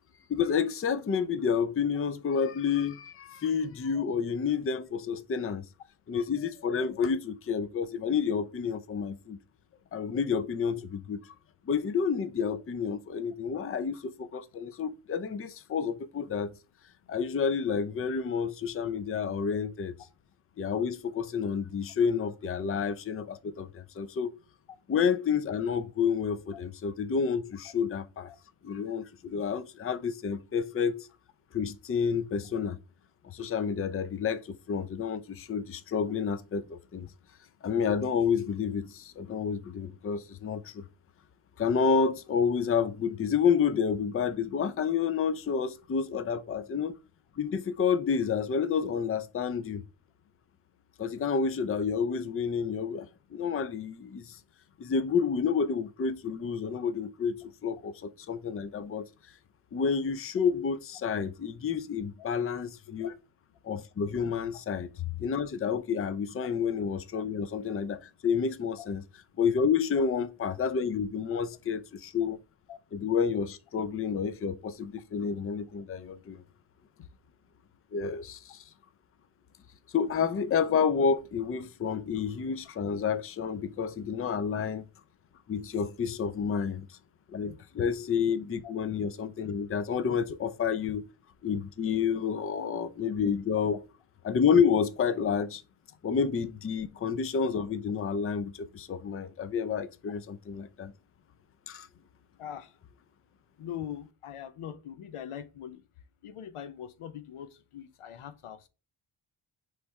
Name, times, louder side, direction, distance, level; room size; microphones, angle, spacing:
voice 1, 0.3-5.6 6.1-9.4 9.9-11.3 11.7-16.5 17.1-19.9 20.6-24.3 24.9-28.3 28.6-31.1 31.5-32.8 33.3-37.1 37.6-40.8 41.6-47.0 47.4-49.8 51.0-54.4 54.8-59.1 59.7-63.1 63.6-64.9 65.2-69.0 69.4-72.4 72.9-76.4 77.9-78.6 79.9-84.9 85.5-86.9 87.3-91.0 91.4-93.8 94.2-95.6 96.0-100.9 101.7-101.9, left 6 dB, 30° left, 0.4 m, -29 dB
voice 2, 102.4-102.7 103.6-105.8 106.2-108.7, left 9 dB, 90° left, 0.6 m, -42 dB
3.2 x 3.0 x 4.5 m
cardioid pair, 60°, 49 cm